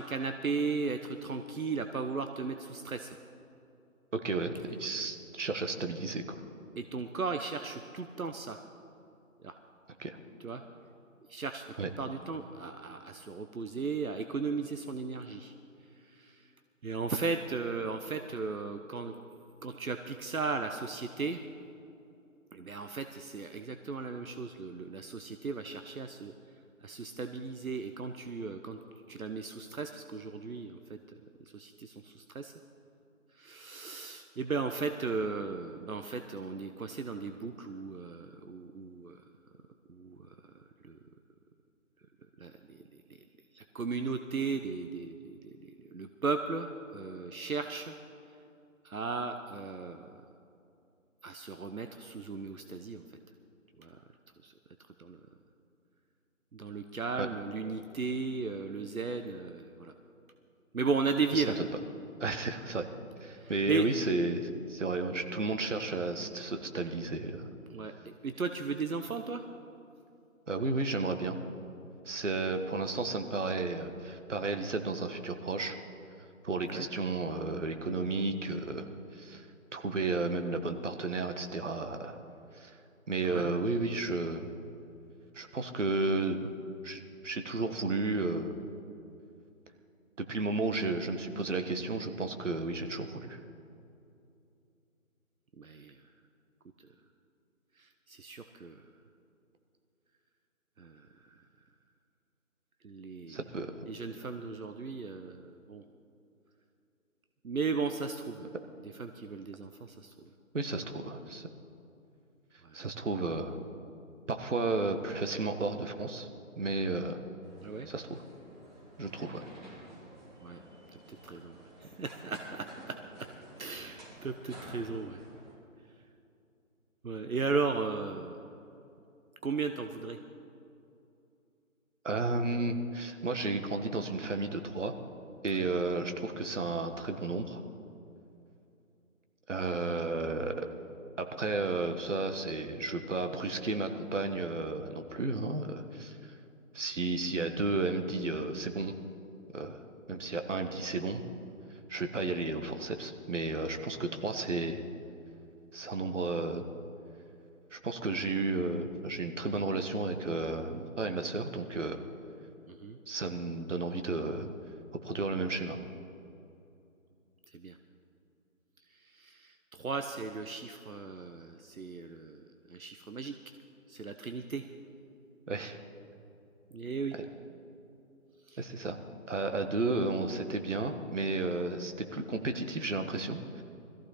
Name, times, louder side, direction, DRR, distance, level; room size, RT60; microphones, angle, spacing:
voice 1, 0.0-3.2 4.6-4.8 6.8-8.6 9.4-9.6 10.4-10.6 11.3-15.5 15.8-16.5 16.8-19.2 19.6-21.4 22.5-28.8 29.1-31.0 31.4-32.5 33.3-39.2 39.9-41.0 42.4-42.8 43.1-43.2 43.5-48.0 48.3-48.4 48.8-50.2 51.2-53.0 53.8-54.0 54.4-54.5 54.8-55.2 56.5-59.9 60.7-61.6 63.3-63.9 67.7-69.5 76.7-76.9 83.3-83.5 95.6-96.1 96.8-96.9 97.8-98.9 100.8-101.5 102.8-103.5 103.8-105.8 107.4-108.5 108.8-110.1 112.6-112.8 117.6-117.9 120.4-120.6 121.1-123.3 123.6-125.2 127.0-128.4 129.4-130.2 135.5-135.7 162.7-163.0 167.5-167.8 168.9-172.4 172.7-173.5 173.9-174.7 176.7-177.2 178.4-178.7, right 4 dB, 80° right, 7 dB, 1.0 m, -36 dB
voice 2, 4.1-6.4 10.0-10.2 11.8-11.9 57.2-57.3 61.3-61.4 62.2-62.9 63.2-67.5 70.5-71.4 72.0-75.7 76.4-78.9 79.1-79.4 79.7-82.2 82.5-82.7 83.1-84.5 85.3-86.5 86.8-88.5 90.3-93.4 103.3-103.8 110.5-111.5 112.7-113.6 114.3-116.3 116.6-117.2 117.9-118.2 119.0-119.5 132.0-134.9 135.4-137.6 139.5-140.7 141.2-146.3 146.7-148.9 149.5-149.8 150.1-151.2 151.9-154.8 155.7-156.6 157.7-162.0 163.1-164.5 165.0-165.8 175.5-175.8 178.6-179.0 179.3-183.6, right 3 dB, 60° right, 7 dB, 1.5 m, -33 dB
sound 1, 117.4-125.5, right 1 dB, 30° right, 4.4 m, -51 dB
21.5 x 14.5 x 4.2 m, 2.7 s
figure-of-eight pair, 165°, 41 cm